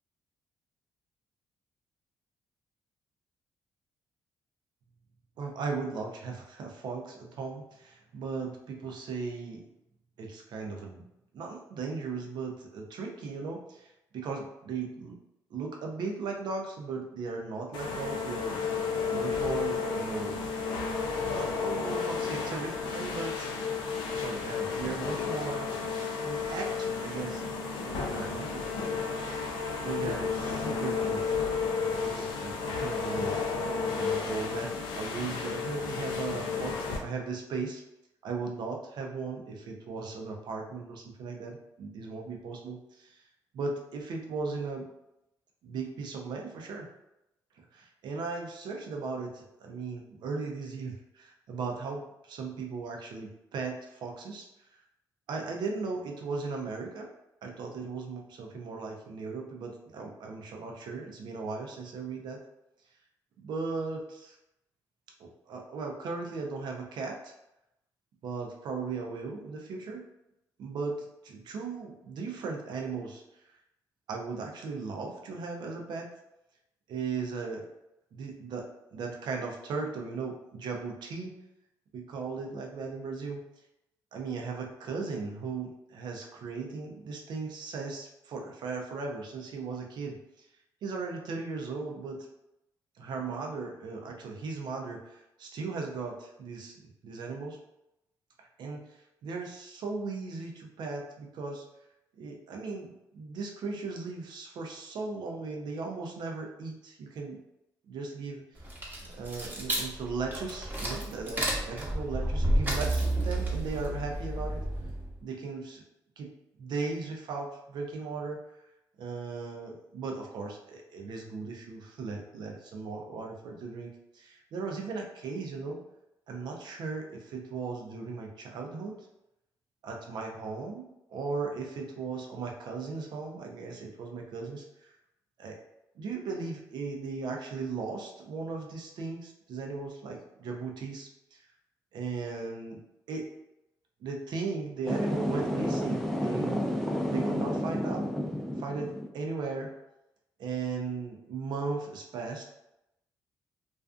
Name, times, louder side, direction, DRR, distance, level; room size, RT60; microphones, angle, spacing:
voice 1, 5.4-9.6 10.2-11.1 11.3-15.2 15.5-18.5 19.1-20.4 20.9-21.1 21.3-23.7 24.1-25.7 26.2-27.4 27.8-29.1 29.8-33.4 34.0-37.8 38.2-43.2 43.5-44.9 45.6-46.9 47.7-54.5 54.7-54.8 55.3-57.1 57.4-62.4 63.4-64.4 65.2-67.3 68.2-70.0 70.6-73.6 74.1-76.1 76.9-77.7 78.1-81.4 81.9-83.4 84.1-90.5 90.8-92.3 93.0-97.6 98.4-101.6 102.2-107.4 107.9-108.4 109.0-114.6 115.2-115.8 116.2-116.3 116.6-118.6 119.0-125.8 126.3-129.1 129.8-135.0 135.4-135.6 136.0-141.5 141.9-142.8 143.1-143.3 144.0-146.6 147.1-148.1 148.6-149.7 150.4-152.4, right 4 dB, 70° right, 1 dB, 0.5 m, -37 dB
sound 1, 17.7-37.0, left 5 dB, 80° left, 0.4 m, -32 dB
sound 2, 108.6-115.1, right 1 dB, 25° right, 0.8 m, -31 dB
sound 3, 144.9-149.1, equal, ahead, 0.4 m, -31 dB
2.4 x 2.3 x 2.4 m, 0.87 s
supercardioid pair, 65°, 8 cm